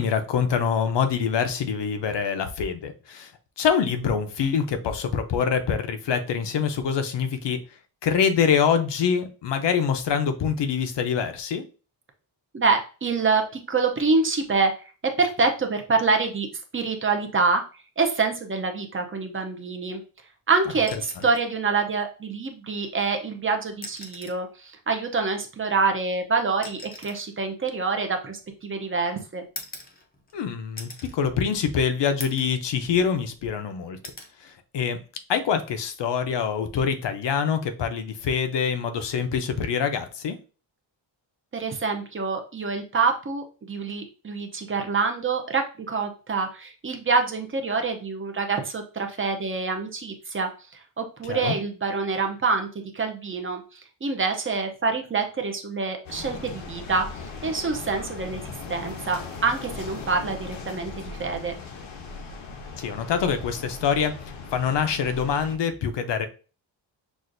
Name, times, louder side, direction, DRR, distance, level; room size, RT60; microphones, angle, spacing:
voice 1, 0.0-3.3 3.6-7.6 8.0-11.6 21.2-21.3 30.3-34.0 34.4-35.0 35.3-40.4 51.2-51.5 62.8-64.1 64.5-66.3, left 7 dB, 65° left, 8 dB, 0.7 m, -25 dB
voice 2, 12.5-14.8 15.2-17.6 18.0-20.0 20.5-29.4 41.5-57.1 57.4-58.4 58.7-61.5, right 4 dB, 25° right, 4 dB, 0.6 m, -26 dB
sound 1, 20.9-21.5 22.9-23.1 23.7-24.5 25.7-28.7 29.6-30.4 30.8-31.2 31.6-31.7 32.2-32.6 33.0-33.6 34.0-34.4 35.8-36.1, left 2 dB, 20° left, 0.6 m, -42 dB
sound 2, 56.1-65.6, left 4 dB, 90° left, 1.0 m, -38 dB
6.1 x 2.4 x 2.5 m, 0.35 s
wide cardioid pair, 165°, 47 cm